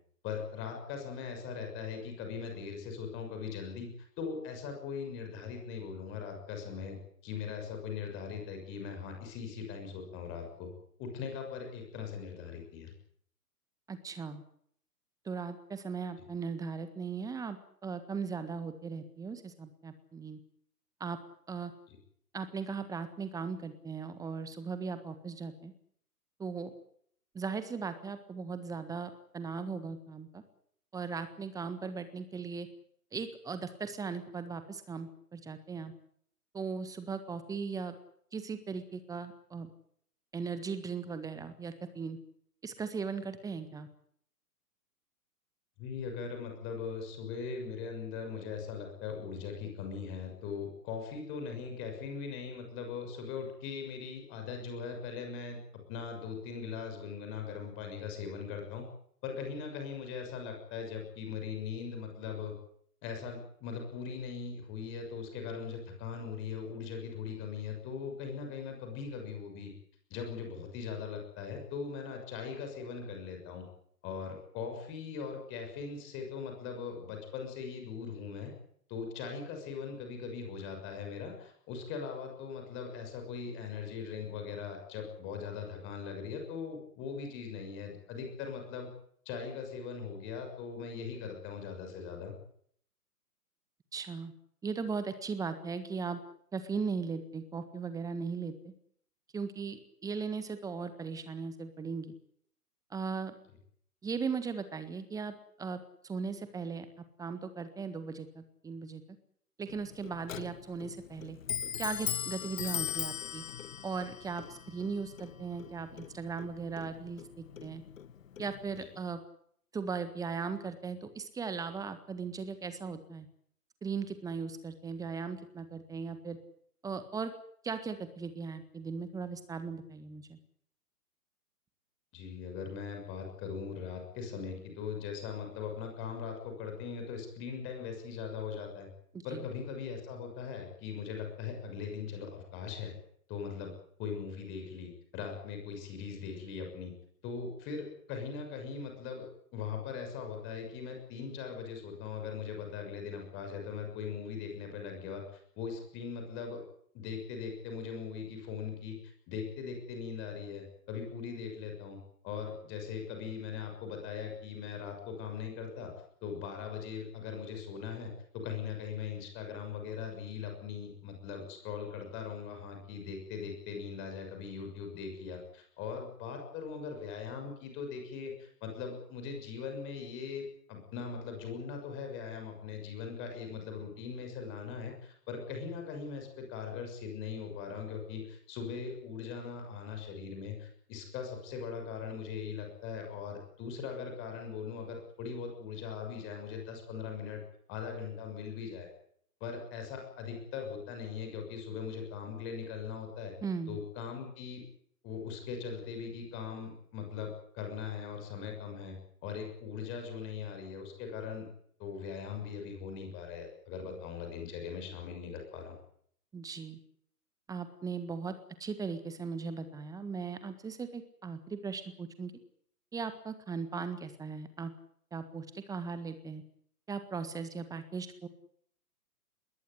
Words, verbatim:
पर रात का समय ऐसा रहता है कि कभी मैं देर से सोता हूँ, कभी जल्दी, तो ऐसा कोई निर्धारित नहीं बोलूँगा रात का समय कि मेरा ऐसा कोई निर्धारित है कि मैं हाँ, इसी-इसी टाइम सोता हूँ रात को। उठने का पर एक तरह से निर्धारित ही है। अच्छा, तो रात का समय जी। आपका निर्धारित नहीं है, आप अ, कम-ज़्यादा होते रहती है, उस हिसाब से आपकी नींद। आप अ, जी। आपने कहा आप रात में काम करते हैं और सुबह भी आप ऑफ़िस जाते हैं, तो ज़ाहिर-सी बात है आपको बहुत ज़्यादा तनाव होगा काम का और रात में काम पर बैठने के लिए एक अ, दफ़्तर से आने के बाद वापस काम पर जाते हैं आप, तो सुबह कॉफ़ी या किसी तरीके का अ, एनर्जी ड्रिंक वग़ैरह या कैफ़ीन, इसका सेवन करते हैं क्या आप? जी, अगर मतलब सुबह मेरे अंदर मुझे ऐसा लगता है ऊर्जा की कमी है, तो कॉफ़ी तो नहीं, कैफ़ीन भी नहीं, मतलब सुबह उठ के मेरी आदत जो है, पहले मैं अपना दो तीन गिलास गुनगुना गर्म पानी का सेवन करता हूँ। पर कहीं न कहीं मुझे ऐसा लगता है जबकि मेरी नींद मतलब ऐसा मतलब पूरी नहीं हुई है, तो उसके कारण मुझे थकान हो रही है, ऊर्जा की थोड़ी कमी है, तो कहीं न कहीं मैं कभी-कभी वो भी जब मुझे बहुत ही ज़्यादा लगता है, तो मैं ना चाय का सेवन कर लेता हूँ। और कॉफ़ी और कैफ़ीन से तो मतलब बचपन से ही दूर हूँ मैं, तो चाय का सेवन कभी-कभी हो जाता है मेरा। उसके अलावा तो मतलब ऐसा कोई एनर्जी ड्रिंक वग़ैरह जब बहुत ज़्यादा थकान लग रही है, तो वो भी चीज़ नहीं है। अधिकतर मतलब चाय का सेवन हो गया, तो मैं यही करता हूँ ज़्यादा से ज़्यादा। अच्छा, ये तो बहुत अच्छी बात है कि आप कैफ़ीन नहीं लेते, कॉफ़ी वग़ैरह नहीं लेते, क्योंकि ये लेने से तो और परेशानियाँ सिर्फ़ बढ़ेंगी। अ, जी। ये भी मुझे बताइए कि आप अ, सोने से पहले आप काम तो करते हैं दो बजे तक, तीन बजे तक, लेकिन उसके बाद भी आप सोने से पहले क्या गत गतिविधियाँ होती हैं आपकी? और क्या आप स्क्रीन यूज़ करते हैं? क्या आप इंस्टाग्राम वग़ैरह रील्स देखते हैं? या फिर अ, सुबह व्यायाम करते हैं? तो इसके अलावा आपका दिनचर्या कैसा होता है? स्क्रीन कितना यूज़ करते हैं? व्यायाम कितना करते हैं? या फिर अ, और क्या-क्या गतिविधियाँ हैं आपके दिन में? थोड़ा विस्तार में बताइए मुझे। जी, अगर मैं बात करूँ रात के समय की, तो जैसा मतलब अपना काम रात को करते ही हैं तो स्क्रीन टाइम वैसे ही ज़्यादा हो जाता है। पर जी। कभी-कभी ऐसा होता है कि मुझे लगता है अगले दिन चलो अवकाश है, तो मतलब कोई मूवी देख ली, रात में कोई सीरीज़ देख ली अपनी। तो फिर कहीं न कहीं मतलब वहाँ पर ऐसा होता है कि मैं तीन चार बजे सोता हूँ, अगर मुझे पता है अगले दिन अवकाश है, तो मैं कोई मूवी देखने पे लग गया और वो स्क्रीन मतलब देखते-देखते मुझे मूवी की, फ़ोन की, देखते-देखते नींद आ रही है, कभी पूरी देख लेता हूँ। और जैसे कभी मैंने आपको बताया कि मैं रात को काम नहीं करता, तो बारह बजे अगर मुझे सोना है, तो कहीं न कहीं मैं इंस्टाग्राम वगैरह रील अपनी मतलब स्क्रॉल करता रहूँगा, हाँ, कि देखते-देखते नींद आ जाए, कभी यूट्यूब देख लिया। और बात करूँ अगर व्यायाम की, तो देखिए मतलब मुझे जीवन में ये अपना मतलब जोड़ना तो है, व्यायाम अपने जीवन का एक मतलब रूटीन में इसे लाना है, पर कहीं न कहीं मैं इस पे कारगर सिद्ध नहीं हो पा रहा हूँ, क्योंकि सुबह ऊर्जा ना आना शरीर में, इसका सबसे बड़ा कारण मुझे यही लगता है। और दूसरा अगर कारण बोलूँ, अगर थोड़ी बहुत ऊर्जा आ भी जाए, मुझे दस पंद्रह मिनट, आधा घंटा मिल भी जाए, पर ऐसा अधिकतर होता नहीं है, क्योंकि सुबह मुझे काम के लिए निकलना होता है। हुँ। तो काम की वो उसके चलते भी कि काम मतलब करना है और समय कम है और एक ऊर्जा जो नहीं आ रही है, उसके कारण तो व्यायाम भी अभी हो नहीं पा रहा है, अगर बताऊँगा दिनचर्या में शामिल नहीं कर पा रहा हूँ। जी। आपने बहुत अच्छी तरीके से मुझे बताया। मैं आपसे सिर्फ़ एक आखिरी प्रश्न पूछूँगी कि आपका खान-पान कैसा है? आप क्या पौष्टिक आहार लेते हैं? क्या प्रोसेस्ड या पैकेज्ड फूड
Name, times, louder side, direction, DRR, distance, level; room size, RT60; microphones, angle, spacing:
voice 1, 0.2-3.9 4.2-7.0 7.2-10.7 11.0-12.9 45.8-55.6 55.9-58.8 59.2-62.5 63.0-69.7 70.1-73.6 74.0-78.5 78.9-88.9 89.2-92.3 132.1-138.9 139.2-142.9 143.3-143.7 144.0-146.9 147.2-155.2 155.6-156.6 156.9-162.0 162.2-165.9 166.2-197.4 197.7-198.9 199.4-203.3 203.7-204.6 205.0-209.0 209.2-211.4 211.8-215.8, left 6 dB, 25° left, 4 dB, 6.5 m, -40 dB
voice 2, 13.9-14.4 15.2-17.6 17.8-20.4 21.0-21.2 21.5-21.7 22.3-25.7 26.4-26.7 27.3-30.4 30.9-32.7 33.1-35.9 36.5-37.9 38.3-39.7 40.3-42.2 42.6-43.9 93.9-94.3 94.6-96.2 96.5-98.7 99.3-102.1 102.9-103.3 104.0-106.9 107.2-109.0 109.6-111.4 111.8-113.4 113.8-117.8 118.4-119.2 119.7-123.3 123.8-126.4 126.8-127.3 127.6-130.4 139.1-139.4 203.4-203.8 216.3-216.8 217.5-218.3 218.6-222.3 222.9-224.7 225.1-226.4 226.9-228.3, right 5 dB, 5° right, 10 dB, 1.5 m, -38 dB
Clock, 109.7-119.0, left 9 dB, 55° left, 1.4 m, -40 dB
21.5 x 18.5 x 9.8 m, 0.66 s
figure-of-eight pair, 125°, 47 cm